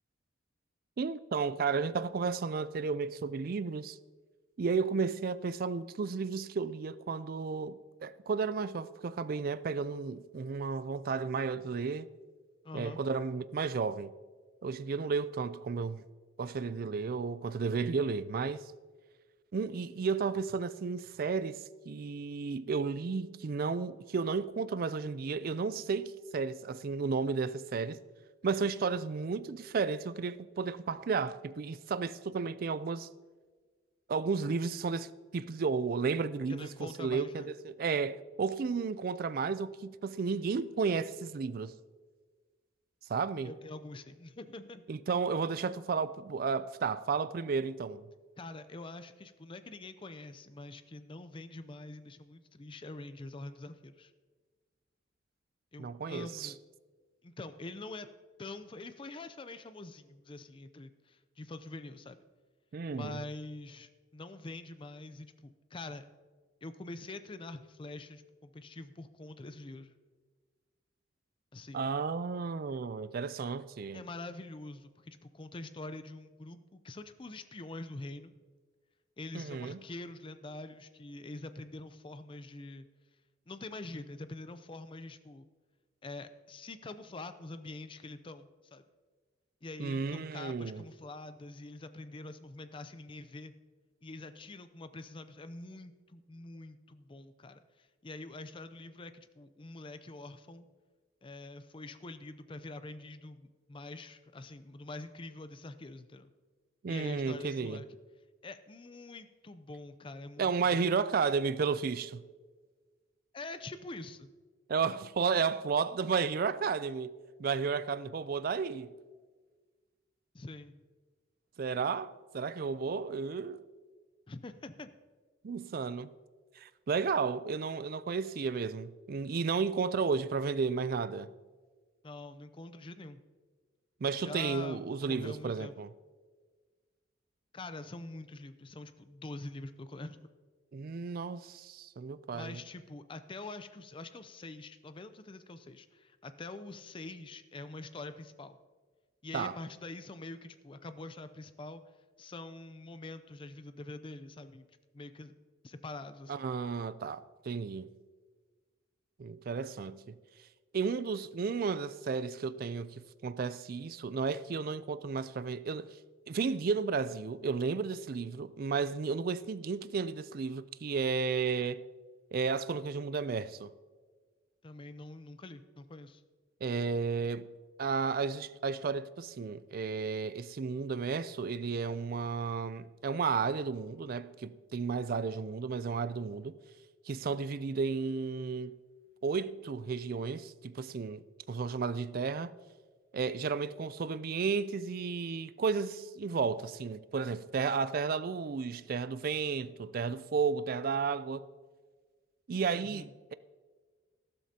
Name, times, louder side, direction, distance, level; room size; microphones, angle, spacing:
voice 1, 1.0-4.0 4.6-12.1 12.7-14.1 14.6-16.0 16.4-18.7 19.5-28.0 28.4-33.1 34.1-41.7 43.1-43.5 44.9-48.1 55.8-56.5 62.7-63.2 71.7-74.0 79.3-79.8 89.8-90.8 106.8-107.8 110.4-112.2 114.7-117.1 117.4-118.9 121.6-123.6 125.4-126.1 126.6-131.3 134.0-135.9 140.7-142.6 149.3-149.5 156.3-157.9 159.2-160.2 160.7-165.9 166.3-171.8 172.3-173.7 176.6-177.5 177.8-186.6 187.1-188.7 189.2-192.5 193.1-201.5 202.5-203.3, right 5 dB, 50° right, 0.4 m, -33 dB
voice 2, 12.6-13.0 36.5-37.5 43.4-44.8 48.4-54.1 55.7-56.6 57.2-58.1 58.4-62.2 62.9-66.0 66.6-69.9 71.5-71.8 73.9-78.3 79.2-82.9 83.5-85.5 86.0-88.8 89.6-93.5 94.0-100.7 101.2-106.3 106.9-107.9 108.4-110.9 113.3-114.3 120.3-120.8 124.3-124.9 132.0-133.2 134.1-135.7 137.5-140.3 142.3-148.6 149.2-151.8 152.2-154.7 154.9-155.3 155.6-156.5 174.6-176.2 202.7-203.1, left 2 dB, 25° left, 0.5 m, -45 dB
14.0 x 12.5 x 2.8 m
head